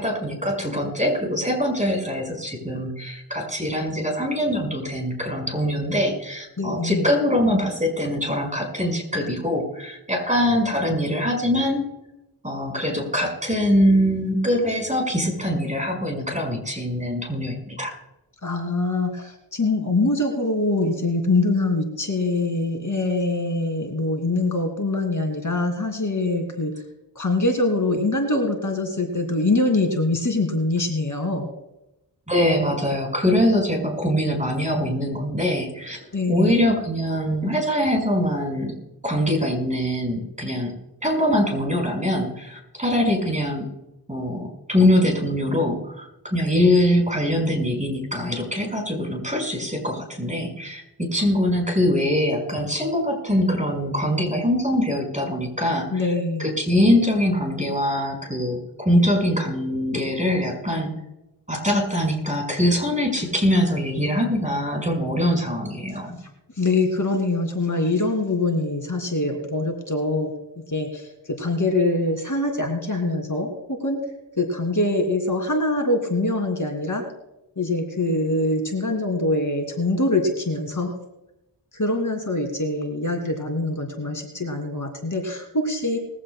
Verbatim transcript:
하다 보니까 두 번째 그리고 세 번째 회사에서 지금 같이 일한 지가 삼 년 정도 된 그런 동료인데 어 네. 직급으로만 봤을 때는 저랑 같은 직급이고 약간 다른 일을 하지만 어 그래도 같은 급에서 비슷한 일을 하고 있는 그런 위치에 있는 동료입니다. 아 지금 업무적으로 이제 동등한 위치에 뭐 있는 것뿐만이 아니라 사실 그 관계적으로 인간적으로 따졌을 때도 인연이 좀 있으신 분이시네요. 네 맞아요. 그래서 제가 고민을 많이 하고 있는 건데 네. 오히려 그냥 회사에서만 관계가 있는 그냥 평범한 동료라면 차라리 그냥 어 동료 대 동료로 그냥 일 관련된 얘기니까 이렇게 해 가지고는 풀 수 있을 것 같은데 이 친구는 그 외에 약간 친구 같은 그런 관계가 형성되어 있다 보니까 네. 그 개인적인 관계와 그 공적인 관계를 약간 왔다 갔다 하니까 그 선을 지키면서 얘기를 하기가 좀 어려운 상황이에요. 네 그러네요. 정말 이런 부분이 사실 어렵죠. 이게 그 관계를 상하지 않게 하면서 혹은 그 관계에서 하나로 분명한 게 아니라 이제 그 중간 정도의 정도를 지키면서 그러면서 이제 이야기를 나누는 건 정말 쉽지가 않은 것 같은데 혹시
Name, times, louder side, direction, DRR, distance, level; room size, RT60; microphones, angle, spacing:
voice 1, 0.0-11.9 12.4-17.9 32.3-38.7 39.0-40.8 41.0-43.7 44.1-56.0 56.4-60.9 61.5-66.2, equal, 15° right, 1 dB, 5.5 m, -23 dB
voice 2, 6.6-7.1 18.4-26.7 27.1-31.5 36.1-36.6 55.9-56.4 66.6-70.3 70.7-74.0 74.4-77.0 77.6-81.0 81.7-86.0, left 2 dB, 45° left, 3 dB, 2.6 m, -24 dB
21.0 x 15.0 x 2.3 m, 0.91 s
wide cardioid pair, 60°, 43 cm